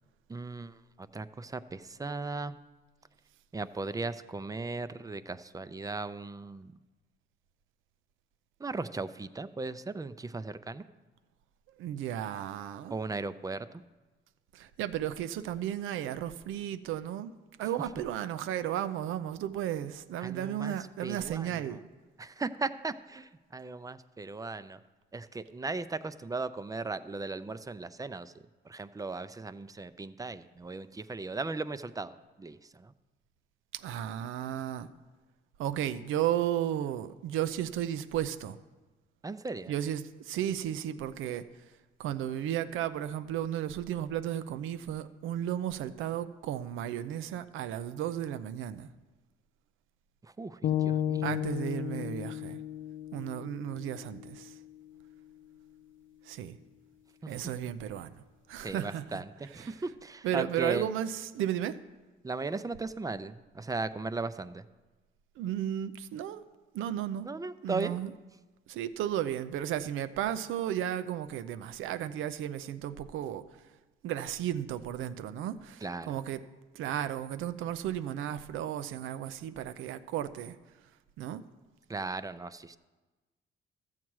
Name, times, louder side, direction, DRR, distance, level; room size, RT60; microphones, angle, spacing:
voice 1, 0.3-0.7 1.1-2.6 3.5-6.7 8.6-10.8 12.9-13.7 20.2-20.8 21.0-21.8 22.2-24.8 25.1-28.3 28.7-32.9 39.2-39.7 50.2-50.6 50.8-51.2 57.2-57.4 58.6-60.9 62.2-64.6 67.2-67.9 75.8-76.2 81.9-82.8, right 3 dB, 15° right, 13 dB, 0.5 m, -37 dB
voice 2, 11.8-12.9 14.5-17.3 17.6-21.8 33.7-34.9 35.6-38.6 39.7-41.5 42.0-48.9 51.2-52.6 53.1-54.6 56.3-56.6 57.3-58.1 58.5-59.8 60.2-61.8 65.4-66.4 66.7-67.3 67.6-68.1 68.7-73.4 74.0-76.4 76.7-80.6 81.2-81.4, right 11 dB, 90° right, 13 dB, 0.6 m, -34 dB
sound 1, 50.6-54.8, left 10 dB, 75° left, 0.6 m, -34 dB
13.5 x 7.4 x 4.7 m, 1.2 s
cardioid pair, 90°, 20 cm